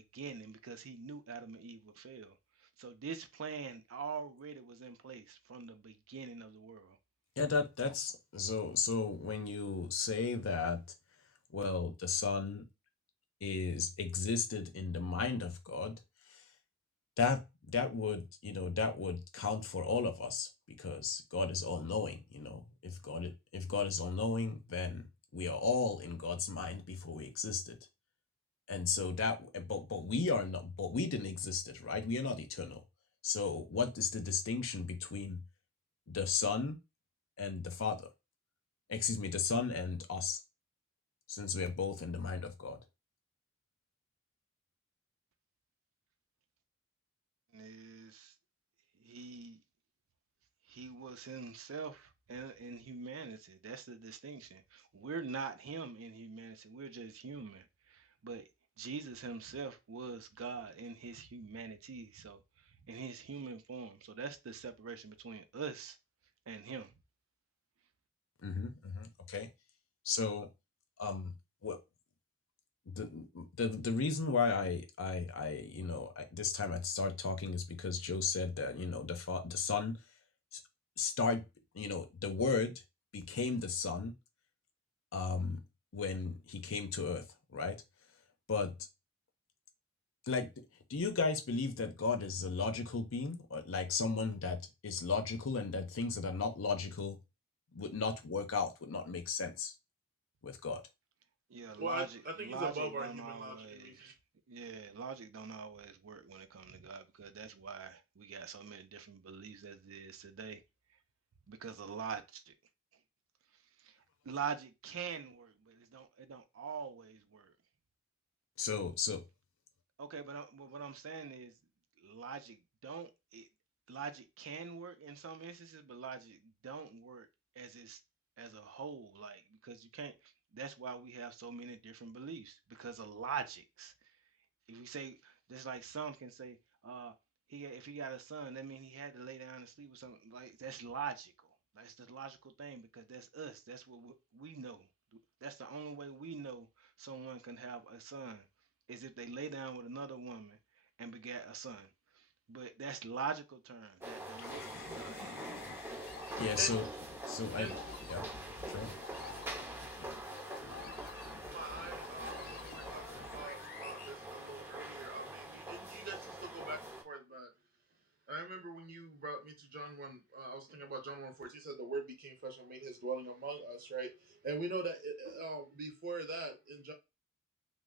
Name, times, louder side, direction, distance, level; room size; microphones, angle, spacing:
voice 1, 0.0-7.0 47.5-48.3 49.0-49.6 50.7-58.5 58.8-62.4 62.9-66.0 66.5-66.9 101.5-104.1 104.5-110.6 111.5-112.5 113.8-114.0 114.2-117.5 120.0-121.5 122.0-123.5 123.9-127.3 127.6-128.0 128.4-133.9 134.7-136.6 136.8-137.1 137.5-141.3 141.7-144.9 145.4-148.5 148.9-150.6 151.0-155.4, right 5 dB, 90° right, 0.5 m, -45 dB
voice 2, 7.4-10.8 11.5-12.6 13.4-15.9 17.2-20.5 20.8-25.1 25.3-27.8 28.7-32.8 33.2-35.4 36.1-36.8 37.4-38.1 38.9-40.4 41.3-42.8 68.4-69.5 70.1-70.5 71.0-71.3 71.6-71.8 72.9-80.0 81.0-81.4 81.7-82.7 83.1-84.1 85.1-85.6 85.9-87.2 87.5-87.8 88.5-88.7 90.3-90.5 90.9-94.6 94.8-97.2 97.7-99.7 100.4-100.8 118.6-119.2 156.4-156.8 157.3-157.7 158.1-158.2 158.7-158.9, left 5 dB, 85° left, 0.6 m, -35 dB
voice 3, 101.7-104.1 156.5-156.8 157.3-157.8 161.4-167.5 168.3-176.9, right 2 dB, 45° right, 0.8 m, -43 dB
sound 1, 154.0-167.0, right 1 dB, 10° right, 0.5 m, -45 dB
sound 2, 154.4-165.0, left 5 dB, 50° left, 0.3 m, -50 dB
3.1 x 2.0 x 3.6 m
head